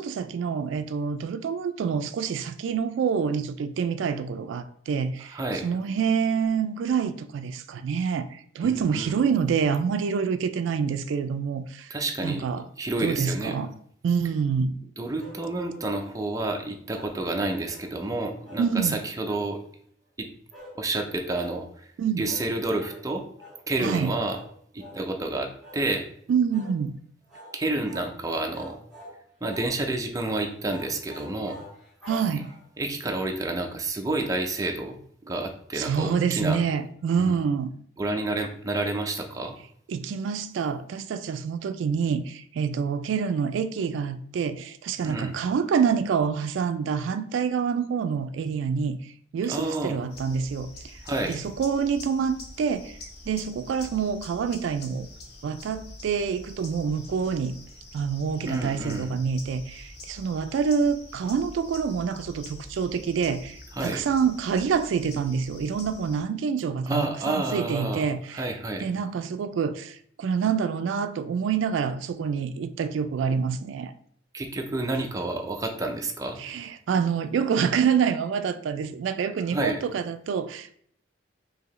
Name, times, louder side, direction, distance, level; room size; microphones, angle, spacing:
voice 1, 0.0-11.9 12.2-12.6 13.0-13.7 14.0-14.8 18.6-19.0 22.0-22.3 23.8-24.1 26.3-27.0 32.1-32.5 35.7-37.7 39.9-51.0 51.3-53.0 53.3-55.1 55.4-57.6 57.9-68.5 68.8-73.9 76.4-80.8, right 6 dB, 85° right, 0.3 m, -27 dB
voice 2, 5.3-5.7 8.6-9.2 11.9-12.4 12.8-13.6 15.0-19.6 20.2-20.3 20.7-21.9 22.2-23.3 23.7-24.4 24.7-26.1 27.5-28.8 29.4-31.6 32.8-35.0 35.2-36.6 37.2-37.4 38.0-39.6 45.0-45.3 49.5-50.0 51.0-51.4 58.4-59.1 63.8-64.0 66.9-68.0 68.3-68.9 74.3-76.4 79.5-79.8, right 2 dB, 20° right, 0.5 m, -29 dB
sound 1, 15.2-15.9 16.9-17.9 18.4-19.5 20.5-20.8 21.3-21.6 22.2-22.5 22.8-23.0 23.4-23.6 24.3-24.5 24.8-25.0 25.6-25.9 26.5-26.8 27.3-27.5 27.9-28.1 28.5-29.2 29.5-29.8 30.1-30.4 30.7-32.8, left 1 dB, ahead, 1.4 m, -46 dB
sound 2, 50.1-66.2, left 2 dB, 60° left, 0.9 m, -45 dB
4.6 x 2.8 x 3.0 m
head